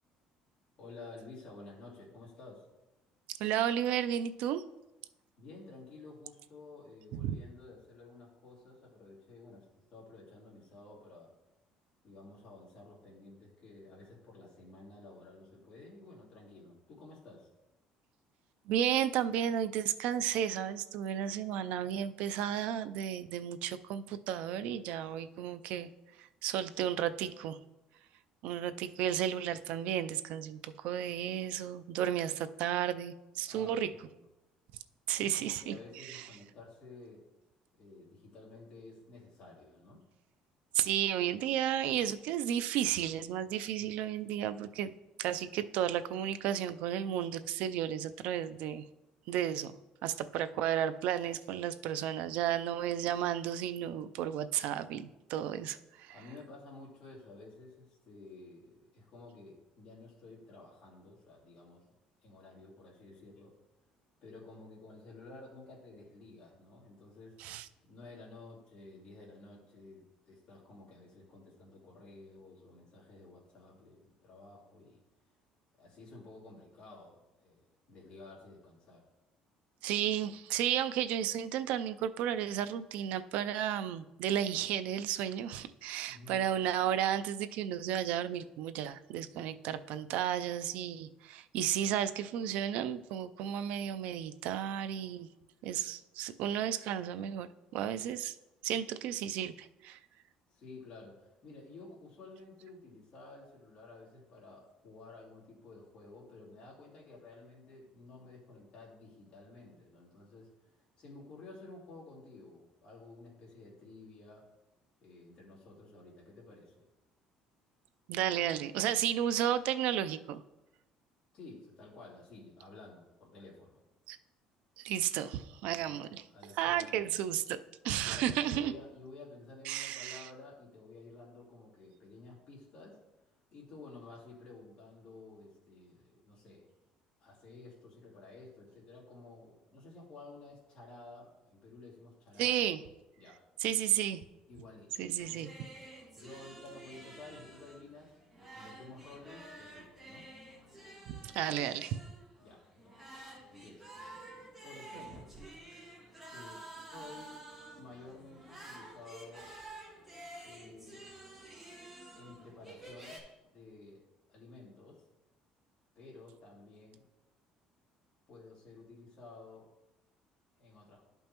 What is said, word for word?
Hola Luisa, buenas noches, ¿cómo estás? Hola Oliver, ¿bien y tú? Bien, tranquilo, justo eh, volviendo de hacer algunas cosas, aproveché, bueno, estaba aprovechando mi sábado para, digamos, avanzar los pendientes que a veces por la semana laboral no se pueden y bueno, tranquilo. ¿Tú cómo estás? Bien, también hoy descansé, ¿sabes? Tuve una semana bien pesada de, de mucho computador y ya hoy como que solté un ratico, un ratico y el celular también, descansé un poco de eso, dormí hasta tarde, estuvo Ah, rico. perfecto. Sí, sí, No, sí, a sí. veces desconectarse eh, digitalmente es necesario, ¿no? Sí, hoy en día, y eso que es difícil, es más difícil hoy en día porque casi que toda la comunicación con el mundo exterior es a través de, de eso. Hasta para cuadrar planes con las personas ya no es llamando, sino por WhatsApp y todo eso. A mí me pasa mucho eso, a veces este, es como que ya no estoy trabajando, o sea, digamos, en horario, por así decirlo, pero como que con el celular nunca te desligas, ¿no? Entonces, nueve de la noche, diez de la noche, te estás como que a veces contestando correos o mensajes de WhatsApp de trabajo y así es un poco complicado eh, desligarse y descansar. Sí, sí, aunque yo estoy intentando incorporar esa rutina para mm, de la higiene del sueño, Ujú. para una hora antes de que uno se vaya a dormir, como ya desconectar pantallas y, y sí, sabes que funcionan, como, como a medio meditar y es, uno descansa mejor. A veces siento que sí sirve. Sí, claro. Mira, yo usualmente utilizaba el celular a veces para jugar algún tipo de juego, pero me daba cuenta que realmente no me desconectaba digitalmente, ¿no? Entonces, se me ocurrió hacer un juego contigo, algo, una especie de trivia eh, entre nosotros ahorita. ¿Qué te parece? Dale, dale. O sea, sin uso tecnológico. Sí, tal cual, así, hablando, por teléfono. Listo, hagámosle. A la Ah, qué suerte. susto. Ya, mira, yo voy a, yo voy a pensar en una palabra y te voy a ir dando como que pequeñas pistas y tú, bueno, me vas a ir preguntando, este, no sé, hace esto, sirve para esto, etcétera. Como, no sé si han jugado alguna vez charada, en Perú le decimos charada. Sí, Ya, sí, sí, sí. igualito. Sí, sí, Entonces, sí. yo, digamos, voy a empezar y si tú lo adivinas, metemos roles y así, ¿no? Dale, dale. Ya, mira, empiezo. Por ejemplo, eh, hoy mayormente es utilizado eh, en preparación de alimentos, pero también puede ser utilizado en otras.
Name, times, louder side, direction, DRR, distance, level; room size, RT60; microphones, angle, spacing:
voice 1, 0.8-2.6 5.4-11.3 12.0-17.5 33.5-34.2 35.2-37.2 37.8-40.0 52.2-52.4 56.1-61.8 62.2-63.5 64.2-67.6 67.8-75.0 75.8-79.0 86.1-86.5 100.5-114.4 115.0-116.8 121.3-123.8 125.7-127.1 128.0-133.0 133.5-136.6 137.2-142.5 143.2-143.4 144.5-144.9 145.2-145.5 146.1-150.2 152.4-153.1 153.5-153.9 154.6-155.3 156.3-157.4 157.8-159.5 160.4-161.1 162.1-163.2 163.5-164.0 164.3-165.0 165.9-167.0 168.3-169.7 170.6-171.1, left 3 dB, 40° left, -4 dB, 2.6 m, -52 dB
voice 2, 3.3-4.6 7.1-7.3 18.7-25.9 26.2-27.6 28.4-33.9 35.1-36.3 40.7-44.9 45.2-48.8 49.3-49.7 50.0-56.2 67.4-67.7 79.8-95.3 95.6-98.4 98.6-100.0 118.1-120.4 124.1-124.2 124.8-126.2 126.6-127.6 127.8-128.7 129.6-130.3 142.4-142.8 143.6-144.2 145.0-145.5 151.1-152.0, right 10 dB, 65° right, 12 dB, 0.4 m, -33 dB
sound 1, 145.2-163.2, right 2 dB, 10° right, 1.8 m, -51 dB
11.5 x 5.3 x 3.0 m, 0.96 s
cardioid pair, 180°, 3 cm